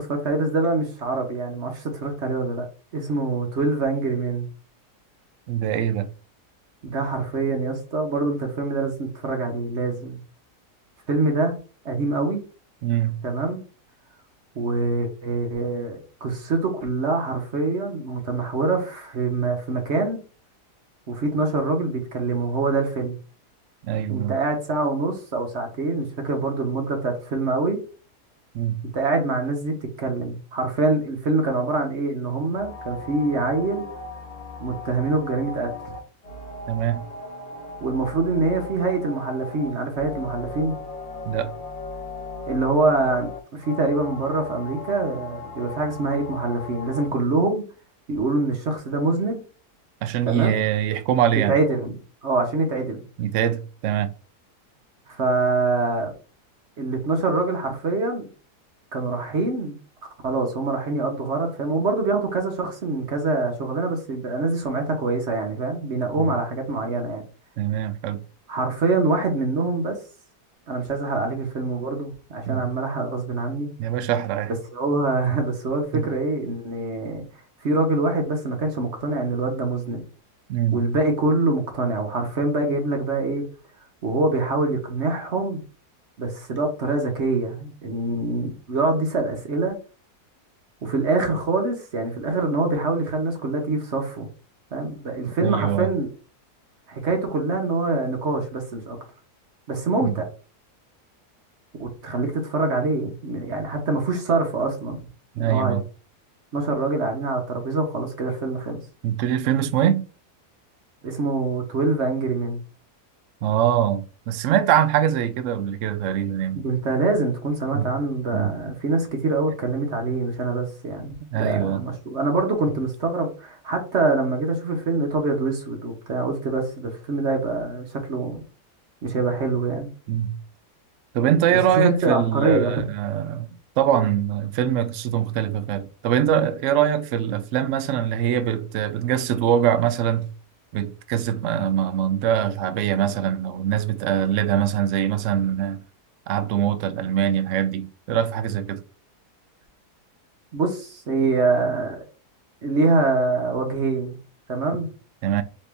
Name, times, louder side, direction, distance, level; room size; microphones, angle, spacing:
voice 1, 0.0-2.7 2.9-4.5 6.8-10.2 11.1-11.6 11.8-12.4 13.2-13.6 14.5-20.2 21.1-23.2 24.1-27.8 28.9-33.8 34.6-35.7 37.8-40.8 42.5-47.6 48.1-49.4 50.3-50.6 51.3-51.9 52.2-53.0 55.1-56.1 56.8-58.3 58.9-59.8 60.2-67.2 68.5-70.0 70.7-73.7 74.7-77.2 77.6-80.0 80.7-83.4 84.0-85.6 86.2-89.8 90.8-94.3 94.7-96.1 96.9-99.0 99.7-100.3 101.8-105.0 105.4-105.8 106.5-108.8 111.0-112.6 116.5-128.4 129.0-129.9 131.5-132.8 150.5-152.0 152.6-154.2 154.5-154.9, right 3 dB, 50° right, 1.0 m, -24 dB
voice 2, 5.5-6.1 12.8-13.2 23.8-24.4 28.5-28.8 36.7-37.1 41.3-41.5 50.0-51.6 53.2-54.1 66.1-66.4 67.6-68.2 72.5-72.7 73.8-74.5 75.9-76.1 80.5-80.9 95.4-95.9 100.0-100.2 105.3-105.8 109.0-110.0 113.4-116.7 117.7-117.9 118.3-118.5 121.3-121.9 130.1-130.4 131.1-133.5 133.8-140.3 140.7-145.8 146.3-148.8 155.2-155.4, right 10 dB, 70° right, 0.7 m, -23 dB
sound 1, 32.5-47.1, left 2 dB, 30° left, 0.7 m, -37 dB
4.2 x 2.9 x 3.4 m
omnidirectional pair, 1.7 m